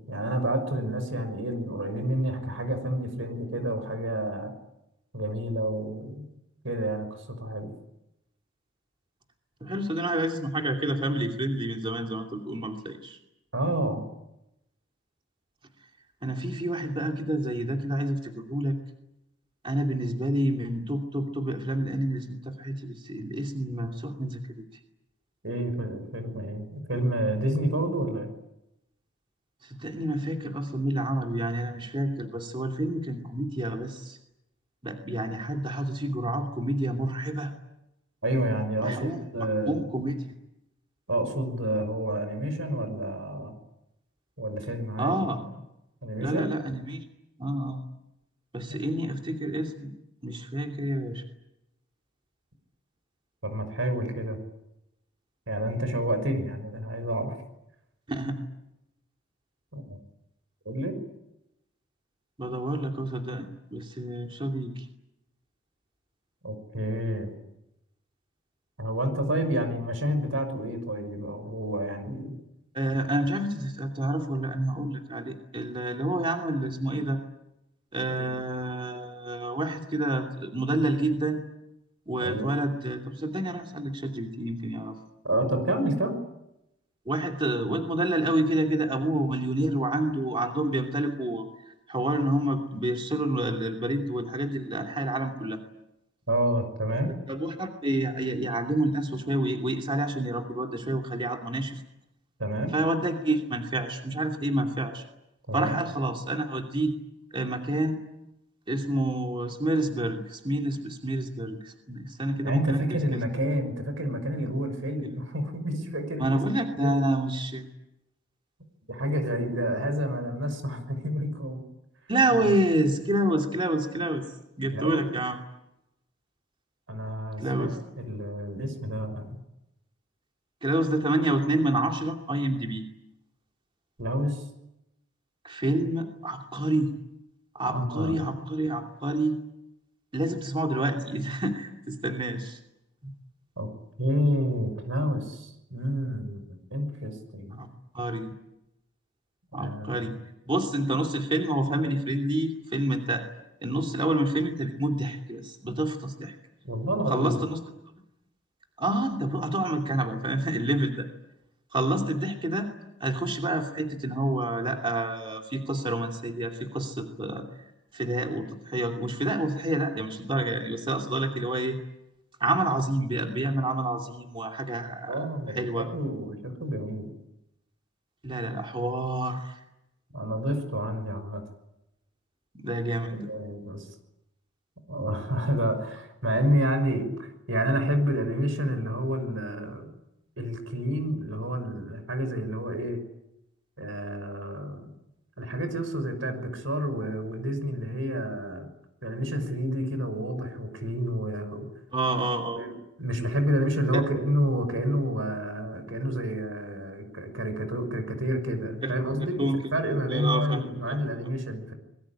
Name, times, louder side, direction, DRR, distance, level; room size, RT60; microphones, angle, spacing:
voice 1, 0.0-4.5 5.1-6.3 6.6-7.7 13.5-14.1 25.4-28.3 38.2-39.8 41.1-43.5 44.4-45.3 46.0-46.5 48.7-48.8 53.4-54.4 55.5-57.3 59.7-60.0 60.6-61.0 66.4-67.4 68.8-72.4 78.2-78.3 82.2-82.5 85.2-86.2 96.3-97.1 102.4-102.7 105.5-105.8 112.4-116.4 116.8-116.9 118.9-121.6 122.3-122.5 124.7-125.1 126.9-129.4 134.0-134.4 137.7-138.3 143.6-143.7 144.0-146.4 146.7-147.6 149.5-150.1 156.6-157.4 175.1-177.1 180.1-181.4 183.3-183.8 184.9-189.9 190.4-193.0 193.8-194.9 195.4-198.7 199.0-201.7 202.6-211.7, equal, 85° right, 10 dB, 6.0 m, -29 dB
voice 2, 9.6-13.2 16.2-18.8 19.6-24.4 29.6-34.2 34.8-37.5 38.8-39.2 39.7-40.3 45.0-45.4 46.2-47.0 47.4-47.8 48.5-49.9 50.2-51.2 58.1-58.4 62.4-64.8 72.7-77.2 77.9-81.4 82.1-85.0 87.1-95.6 97.3-101.8 102.7-105.0 105.5-106.9 107.3-108.0 108.7-113.2 116.2-117.7 122.1-124.3 124.6-125.4 127.4-127.8 130.6-132.8 135.4-136.9 137.5-139.4 140.1-142.6 147.6-147.7 147.9-148.3 149.5-150.1 150.5-153.2 153.6-156.3 157.1-157.6 158.8-161.1 161.7-162.7 163.0-167.6 167.9-171.8 172.4-175.9 178.2-179.6 182.5-183.3 201.9-202.6 203.9-204.0 208.8-208.9 209.4-210.6 210.9-211.1, right 1 dB, 25° right, 3 dB, 2.8 m, -28 dB
25.5 x 22.5 x 8.9 m, 0.86 s
head